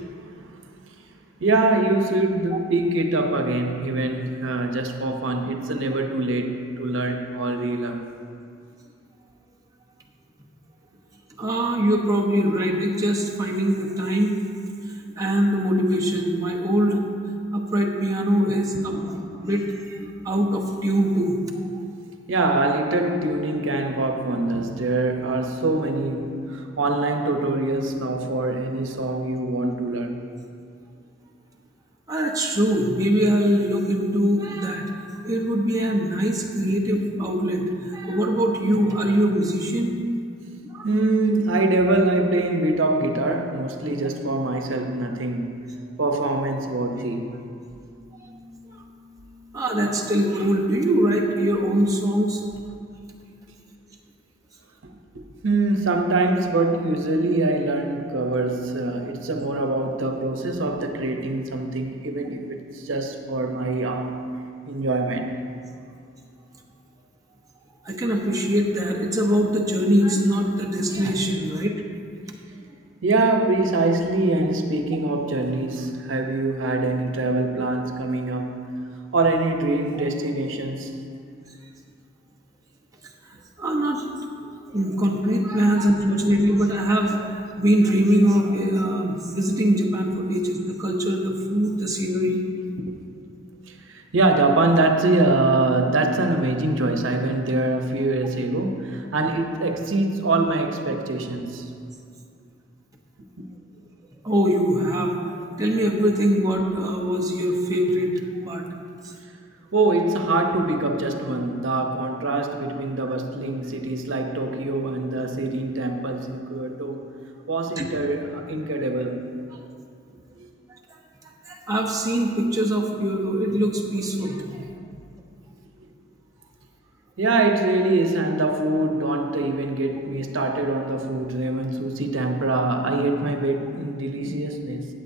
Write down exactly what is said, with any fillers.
Yeah, you should pick it up again, even uh, just for fun. It's never too late to learn or relearn. Uh, you're probably right. It's just finding the time and the motivation. My old upright piano is a bit out of tune too. Yeah, a little tuning can work wonders. There are so many online tutorials now for any song you want to learn. Ah, that's true. Maybe I'll look into that. It would be a nice creative outlet. What about you? Are you a musician? Hmm, I dabble, I play a bit of guitar, mostly just for myself, nothing performance worthy. Ah, that's still cool. Do you write your own songs? Hmm, sometimes, but usually I learn covers. Uh, it's uh, more about the process of the creating something, even if it's just for my own enjoyment. I can appreciate that. It's about the journey, it's not the destination, right? Yeah, precisely. And speaking of journeys, have you had any travel plans coming up or any dream destinations? Uh, not in concrete plans, unfortunately, but I have been dreaming of uh, visiting Japan for ages. The culture, the food, the scenery. Yeah, Japan. That's a uh, that's an amazing choice. I went there a few years ago, and it exceeds all my expectations. Oh, you have. Tell me everything. What uh, was your favorite part? Oh, it's hard to pick up just one. The contrast between the bustling cities like Tokyo and the serene temples in Kyoto was inter- incredible. I've seen pictures of Kyoto. It looks peaceful. Yeah, it really is. And the food, don't even get me started on the food. Ramen, sushi, tempura. I ate my weight in deliciousness.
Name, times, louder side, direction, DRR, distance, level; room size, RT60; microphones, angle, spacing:
voice 1, 1.4-8.1 22.3-30.2 40.8-45.5 46.0-47.3 55.1-64.2 64.6-65.3 73.0-78.6 79.1-80.9 92.8-93.0 93.7-101.7 109.7-117.0 117.5-119.2 120.3-120.5 127.2-134.9, right 2 dB, 85° right, 4 dB, 0.8 m, -24 dB
voice 2, 11.4-14.4 15.2-17.0 17.5-21.4 21.7-21.8 32.1-34.9 35.2-40.0 40.7-40.9 47.8-47.9 48.2-49.0 49.5-52.4 67.8-71.7 83.6-84.0 84.4-92.4 104.2-108.1 108.4-108.6 109.0-109.1 117.8-117.9 121.5-124.6, equal, 20° right, -2 dB, 0.9 m, -23 dB
15.5 x 9.0 x 2.7 m, 2.4 s
head